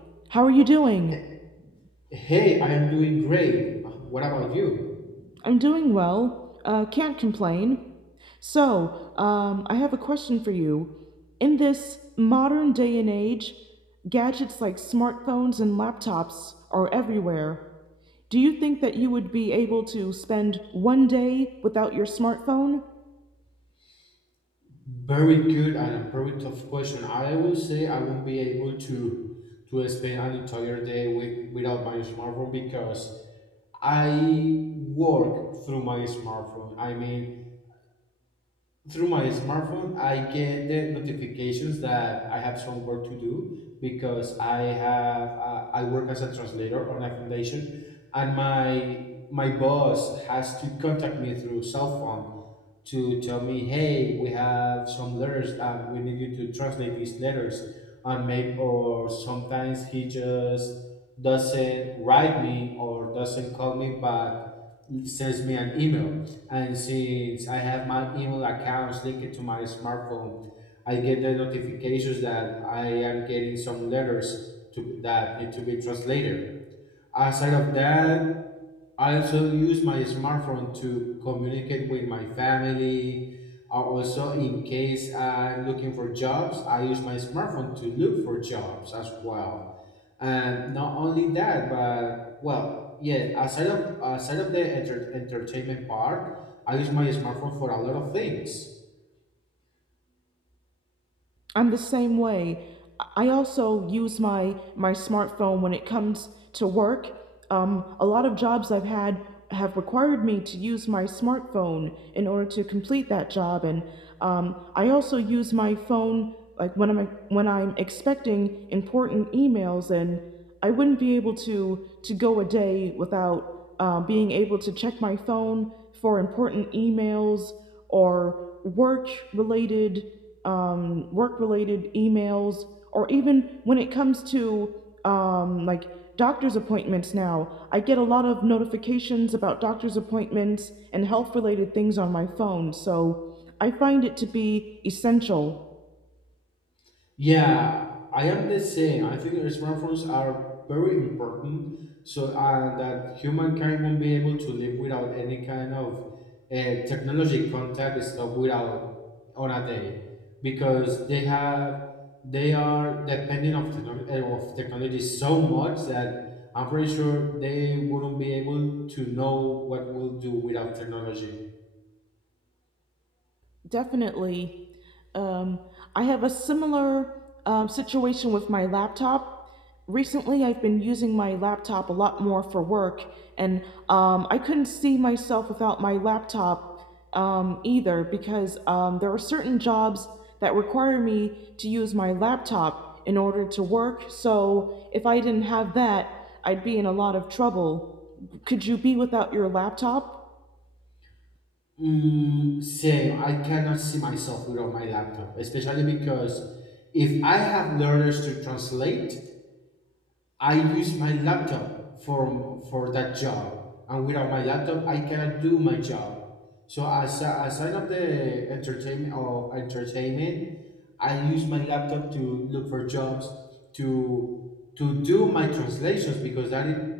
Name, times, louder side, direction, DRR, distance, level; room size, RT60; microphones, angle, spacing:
voice 1, 0.3-1.1 5.4-6.3 6.6-7.8 8.2-10.9 11.4-13.5 14.1-17.6 18.3-22.8 101.5-102.6 103.2-106.3 106.5-107.1 107.5-109.2 109.5-116.3 116.6-120.2 120.6-121.8 122.0-123.4 123.8-125.7 126.0-127.5 127.9-128.3 128.6-130.0 130.4-132.6 132.9-134.7 135.0-135.8 136.2-143.1 143.6-145.6 173.7-174.5 175.1-177.1 177.5-179.3 179.9-182.9 183.4-186.6 187.1-190.1 190.4-191.3 191.6-192.8 193.1-194.6 194.9-196.1 196.4-197.8 198.5-200.0, right 2 dB, 25° right, 11 dB, 0.7 m, -24 dB
voice 2, 2.1-4.8 24.9-29.2 29.7-33.1 33.8-35.4 35.7-37.2 38.9-43.4 43.8-47.7 48.1-49.0 49.3-52.2 52.9-57.6 58.0-60.7 61.2-64.3 64.9-66.1 66.5-70.3 70.9-74.4 74.8-76.4 77.1-78.3 79.0-83.2 83.7-89.6 90.2-92.2 92.4-92.7 93.0-96.2 96.7-98.7 147.2-151.7 152.1-156.0 156.5-158.8 159.3-159.9 160.4-161.8 162.2-166.1 166.5-171.3 201.8-206.4 206.9-209.0 210.4-211.7 212.0-213.5 213.9-216.1 216.7-220.4 221.0-223.3 223.7-224.3 224.8-226.7, left 1 dB, 25° left, 3 dB, 5.4 m, -26 dB
30.0 x 21.0 x 6.0 m, 1.2 s
head